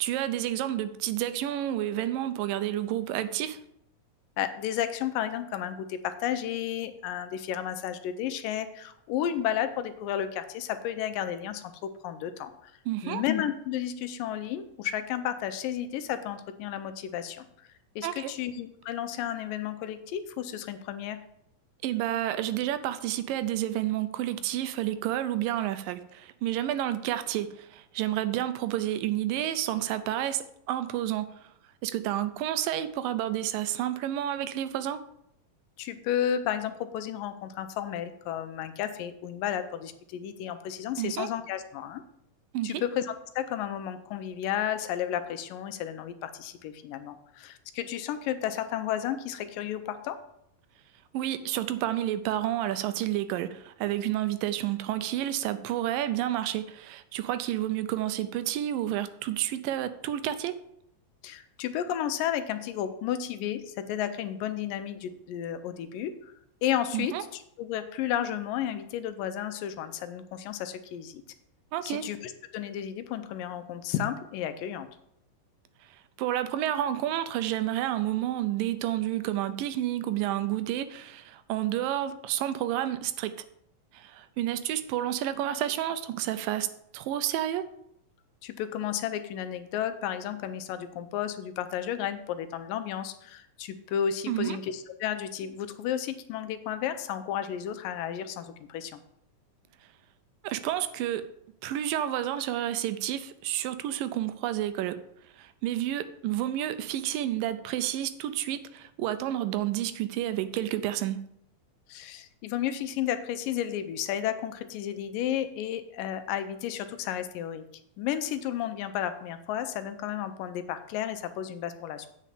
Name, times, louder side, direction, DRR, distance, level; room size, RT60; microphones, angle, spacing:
voice 1, 0.0-3.6 12.9-13.2 18.0-18.3 21.8-31.5 31.8-35.0 41.0-41.3 42.5-42.8 51.1-60.6 66.9-67.2 71.7-72.0 75.9-83.4 83.9-86.7 86.9-87.7 94.3-94.6 100.4-101.3 101.6-105.0 105.4-111.2, right 12 dB, 85° right, 12 dB, 2.3 m, -30 dB
voice 2, 4.4-12.7 13.0-17.7 18.0-21.2 35.8-42.0 42.6-50.2 61.2-66.3 66.6-71.2 71.8-74.9 88.4-99.0 111.9-117.7 118.0-122.1, left 10 dB, 90° left, 10 dB, 2.4 m, -32 dB
8.3 x 5.4 x 7.4 m, 0.75 s
omnidirectional pair, 3.9 m